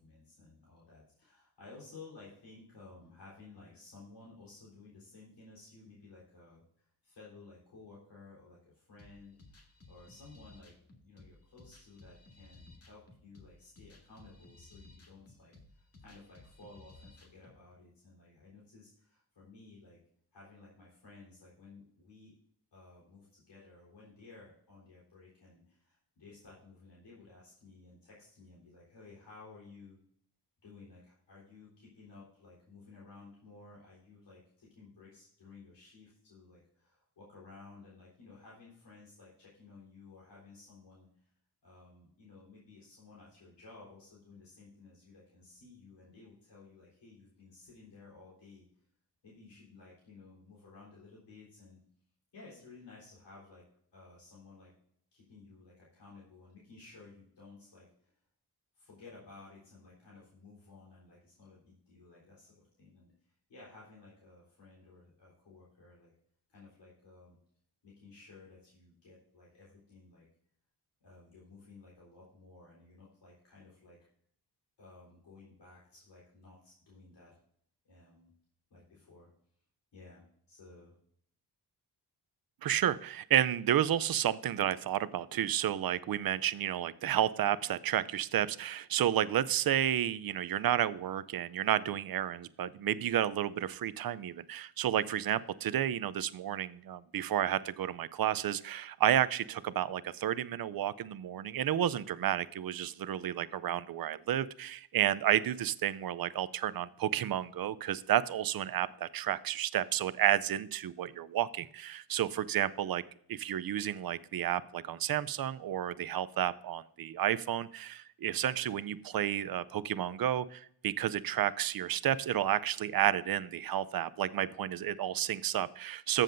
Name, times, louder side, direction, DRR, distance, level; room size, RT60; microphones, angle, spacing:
voice 1, 0.0-10.7 11.0-20.0 20.3-22.3 22.7-30.0 30.6-41.3 41.6-48.6 49.2-51.8 52.3-53.6 53.9-54.7 55.1-58.1 58.7-66.1 66.5-67.4 67.8-70.3 71.0-74.0 74.8-77.4 77.8-78.3 78.7-79.3 79.9-81.0, left 3 dB, 75° left, -5 dB, 4.0 m, -55 dB
sound 1, 9.0-17.6, left 2 dB, 35° left, 2.1 m, -57 dB
voice 2, 82.6-113.0 113.3-126.2, right 11 dB, 60° right, 17 dB, 0.6 m, -31 dB
14.0 x 7.4 x 2.6 m, 0.65 s
cardioid pair, 80°, 42 cm